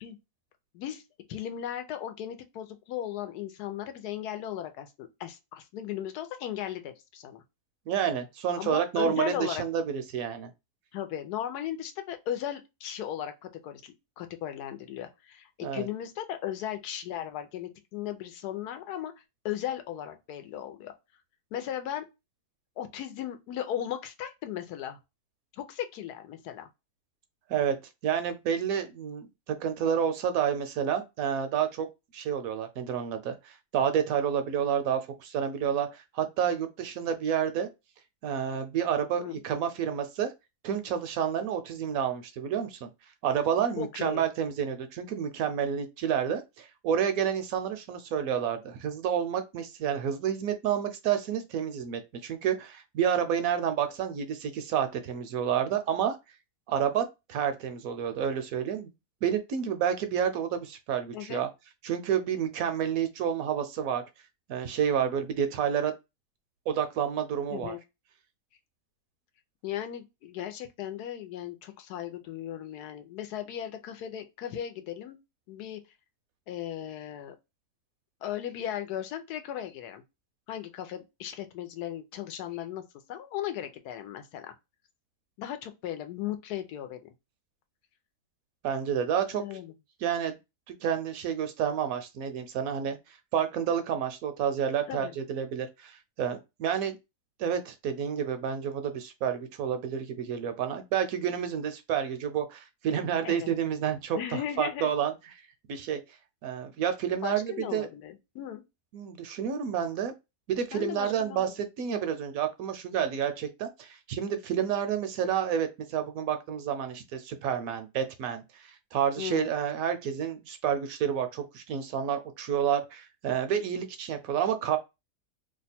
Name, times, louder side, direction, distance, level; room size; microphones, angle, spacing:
voice 1, 1.3-7.4 8.6-9.6 10.9-19.1 19.4-20.9 21.5-22.1 22.8-25.0 25.6-26.7 39.2-39.4 43.8-44.2 61.1-61.4 67.5-67.8 69.6-75.2 75.5-75.8 76.5-77.4 78.2-80.0 80.5-82.8 83.1-84.5 85.4-87.0 89.3-89.7 94.9-95.1 103.2-103.5 104.1-104.9 107.2-108.6 110.7-111.5 111.8-112.0 119.2-119.5, left 11 dB, 85° left, 1.2 m, -36 dB
voice 2, 7.9-10.5 15.6-15.9 27.5-27.8 28.0-31.9 32.1-37.7 38.2-40.3 40.6-42.9 43.2-56.2 56.7-58.9 59.2-61.5 61.8-64.0 64.5-65.9 66.7-67.7 88.6-89.4 90.0-90.4 90.7-93.0 93.3-97.0 97.4-105.1 105.7-106.0 106.4-107.9 108.9-110.1 110.5-124.8, right 8 dB, 70° right, 0.9 m, -29 dB
2.9 x 2.2 x 4.1 m
omnidirectional pair, 1.7 m